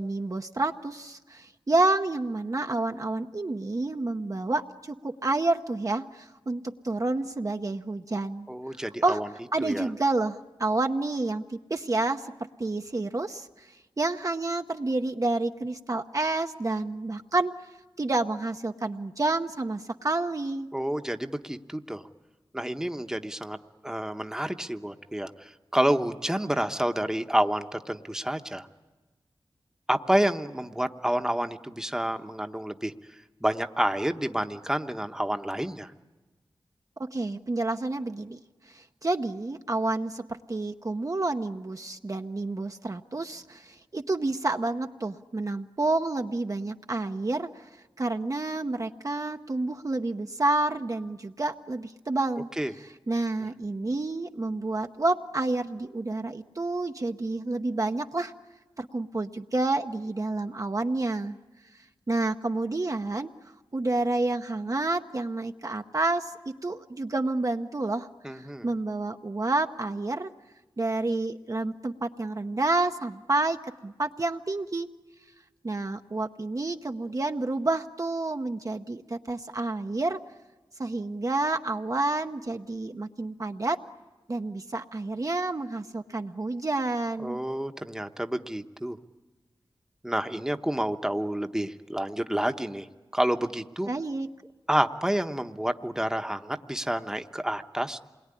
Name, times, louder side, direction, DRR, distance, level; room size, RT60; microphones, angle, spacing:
voice 1, 0.0-8.5 9.0-9.2 9.5-12.3 12.6-13.7 14.0-17.5 18.0-20.7 37.0-38.4 38.7-40.2 40.5-47.7 48.0-52.5 52.8-58.3 58.8-61.4 62.1-63.3 63.7-66.3 66.6-70.3 70.8-74.9 75.6-80.2 80.8-83.8 84.3-87.4 93.9-94.3, right 2 dB, 40° right, 5 dB, 0.8 m, -29 dB
voice 2, 8.5-9.3 9.6-9.9 20.7-22.0 22.5-23.6 23.8-28.7 29.9-35.9 52.6-52.7 68.2-68.7 87.2-89.0 90.0-92.9 93.1-93.9 94.7-98.0, right 1 dB, 5° right, 7 dB, 1.0 m, -29 dB
27.5 x 21.5 x 9.9 m, 1.2 s
wide cardioid pair, 80°, 9 cm